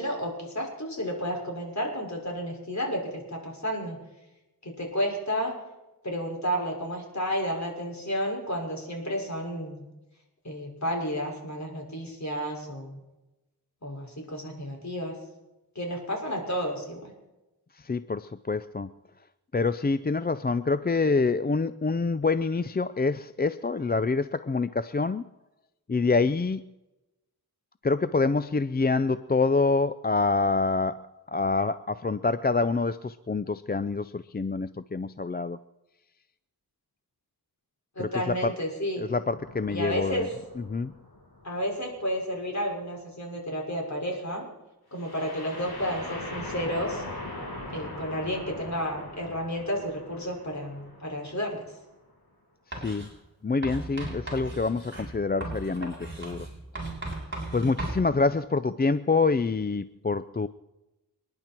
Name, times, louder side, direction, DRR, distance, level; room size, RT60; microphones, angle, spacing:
voice 1, 0.0-4.0 4.6-5.5 6.0-9.8 10.4-13.0 13.8-15.2 15.8-17.1 38.0-39.0 39.7-40.3 41.4-44.5 44.9-47.0 47.7-51.6, equal, 45° left, 0 dB, 5.8 m, -31 dB
voice 2, 17.8-18.9 19.5-25.3 25.9-26.6 27.8-35.6 38.0-38.5 39.0-40.3 40.6-40.9 52.8-53.1 53.4-56.5 57.5-60.5, left 4 dB, 25° left, 13 dB, 0.5 m, -26 dB
slow ghosts, 39.3-42.1 44.9-51.8, left 1 dB, 80° left, 6.0 m, -41 dB
Writing, 52.7-53.1 53.6-58.0, right 2 dB, 30° right, 6.8 m, -36 dB
28.0 x 11.0 x 4.5 m, 0.99 s
wide cardioid pair, 65°, 38 cm